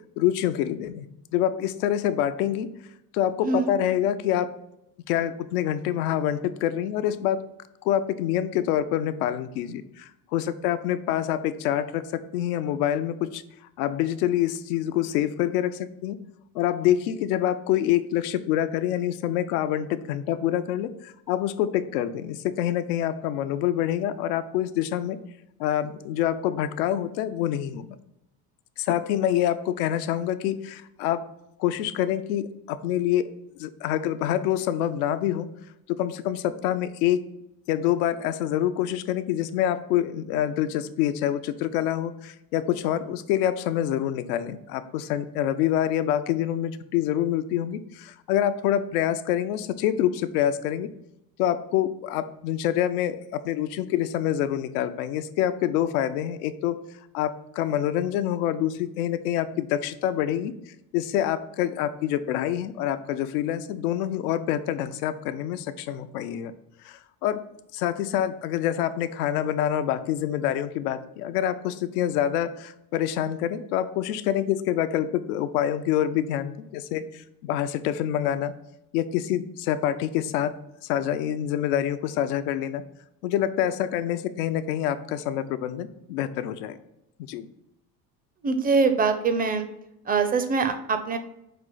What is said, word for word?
रुचियों के लिए दे दें। जब आप इस तरह से बाँटेंगी, तो आपको पता हुँ। रहेगा कि आप क्या उतने घंटे वहाँ आवंटित कर रही हैं और इस बात को आप एक नियम के तौर पर उन्हें पालन कीजिए। हो सकता है अपने पास आप एक चार्ट रख सकती हैं या मोबाइल में कुछ आप डिजिटली इस चीज़ को सेव करके रख सकती हैं और आप देखिए कि जब आप कोई एक लक्ष्य पूरा करें यानी उस समय का आवंटित घंटा पूरा कर लें, आप उसको टिक कर दें। इससे कहीं न कहीं आपका मनोबल बढ़ेगा और आपको इस दिशा में अ, जो आपको भटकाव होता है, वो नहीं होगा। साथ ही मैं ये आपको कहना चाहूँगा कि आप कोशिश करें कि अपने लिए ज़ अगर हर रोज़ संभव ना भी हो, तो कम से कम सप्ताह में एक या दो बार ऐसा ज़रूर कोशिश करें कि जिसमें आपको अ, दिलचस्पी है, चाहे वो चित्रकला हो या कुछ और, उसके लिए आप समय ज़रूर निकालें। आपको सन रविवार या बाकी दिनों में छुट्टी ज़रूर मिलती होगी। अगर आप थोड़ा प्रयास करेंगे और सचेत रूप से प्रयास करेंगे, तो आपको आप दिनचर्या में अपनी रुचियों के लिए समय ज़रूर निकाल पाएँगे। इसके आपके दो फ़ायदे हैं, एक तो आपका मनोरंजन होगा और दूसरी कहीं न कहीं आपकी दक्षता बढ़ेगी, जिससे आपका आपकी जो पढ़ाई है और आपका जो फ्रीलांस है, दोनों ही और बेहतर ढंग से आप करने में सक्षम हो पाइएगा। और साथ ही साथ अगर जैसा आपने खाना बनाना और बाकी ज़िम्मेदारियों की बात की, अगर आपको स्थितियाँ ज़्यादा परेशान करें, तो आप कोशिश करें कि इसके वैकल्पिक उपायों की ओर भी ध्यान दें। जैसे बाहर से टिफ़िन मँगाना या किसी सहपाठी के साथ साझा इन ज़िम्मेदारियों को साझा कर लेना। मुझे लगता है ऐसा करने से कहीं न कहीं आपका समय प्रबंधन बेहतर हो जाएगा। जी। जी, वाक़ई में अ, सच में आ आपने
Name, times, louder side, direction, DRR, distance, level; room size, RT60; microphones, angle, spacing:
voice 1, 0.2-1.1 1.3-2.7 3.1-4.5 5.1-7.4 7.8-13.4 13.8-16.2 16.5-25.2 25.6-28.0 28.8-31.2 31.6-33.2 33.6-35.5 35.9-37.2 37.7-50.9 51.4-56.8 57.1-60.5 60.9-66.5 66.8-67.4 67.7-78.5 78.9-80.5 80.8-82.8 83.2-86.8 87.3-87.5, left 11 dB, 85° left, 11 dB, 0.5 m, -26 dB
voice 2, 3.4-3.7 88.4-89.7 90.1-91.2, right 4 dB, 20° right, 8 dB, 0.5 m, -23 dB
5.2 x 2.5 x 3.8 m, 0.83 s
supercardioid pair, 90°, 44 cm